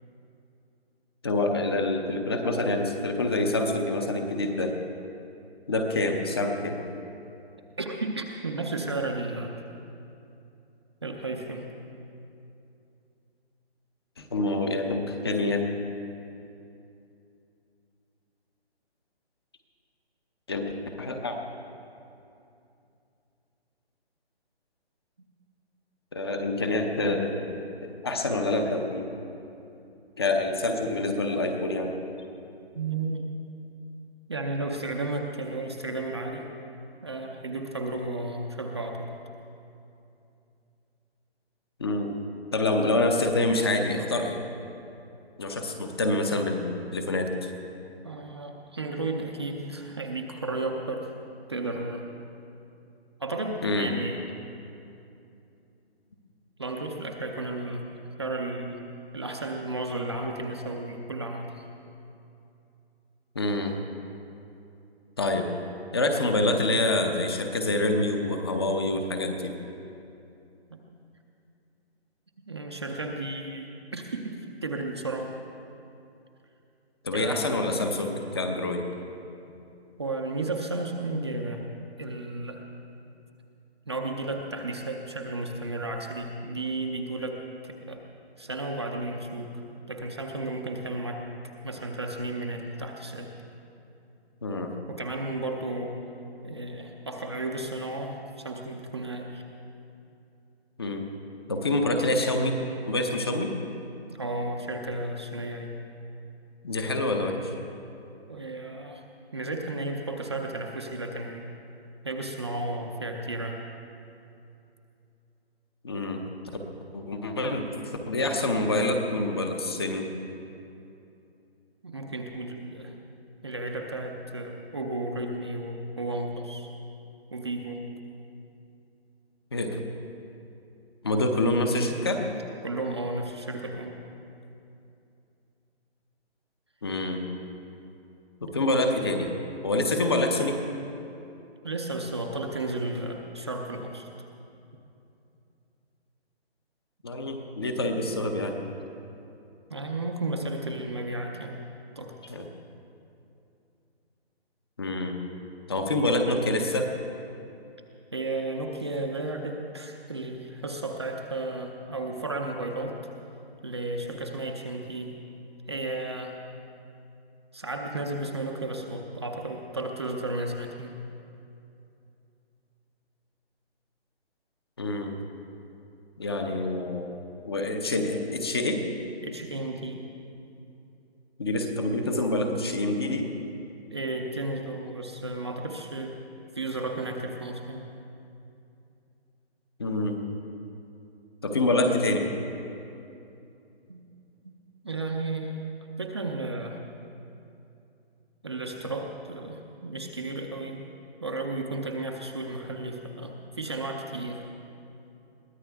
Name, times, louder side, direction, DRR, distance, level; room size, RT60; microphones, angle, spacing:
voice 1, 1.2-4.8 5.7-6.8 14.2-15.7 20.5-20.7 21.0-21.4 26.1-29.1 30.2-31.9 41.8-42.1 42.5-44.4 45.4-47.5 53.6-53.9 63.3-63.7 65.2-65.5 65.9-69.5 77.0-78.8 94.4-94.7 100.8-101.1 101.5-103.6 106.6-107.6 115.8-116.2 116.9-120.1 129.5-129.8 131.0-132.2 136.8-137.3 138.4-139.3 139.6-140.6 147.0-148.5 152.3-152.5 154.8-155.2 155.7-156.9 174.8-175.2 176.2-177.2 177.4-178.9 181.4-183.3 189.8-190.2 191.4-192.3, left 2 dB, 25° left, 4 dB, 0.8 m, -26 dB
voice 2, 7.8-9.5 11.0-11.7 32.7-33.4 34.3-36.5 37.0-39.1 48.0-51.1 51.5-52.1 53.2-54.2 56.6-57.9 58.2-58.8 59.1-61.5 70.7-70.8 72.5-74.3 74.6-75.3 77.1-77.4 80.0-81.6 82.0-82.7 83.9-88.0 88.4-91.2 91.6-93.3 94.9-96.0 96.4-99.4 104.1-105.7 108.3-109.0 109.3-111.5 112.0-113.6 121.8-122.9 123.4-126.7 127.3-127.8 132.6-134.0 141.6-144.1 149.7-151.6 152.0-152.4 157.5-157.6 158.1-163.0 163.6-165.2 165.7-166.4 167.5-171.0 179.2-180.0 183.9-186.2 186.5-187.9 193.9-194.0 194.4-194.5 194.8-195.6 196.0-196.8 198.4-200.8 201.2-204.5, right 2 dB, 25° right, 1 dB, 0.6 m, -33 dB
22.5 x 16.0 x 3.5 m, 2.7 s
hypercardioid pair, 170°, 33 cm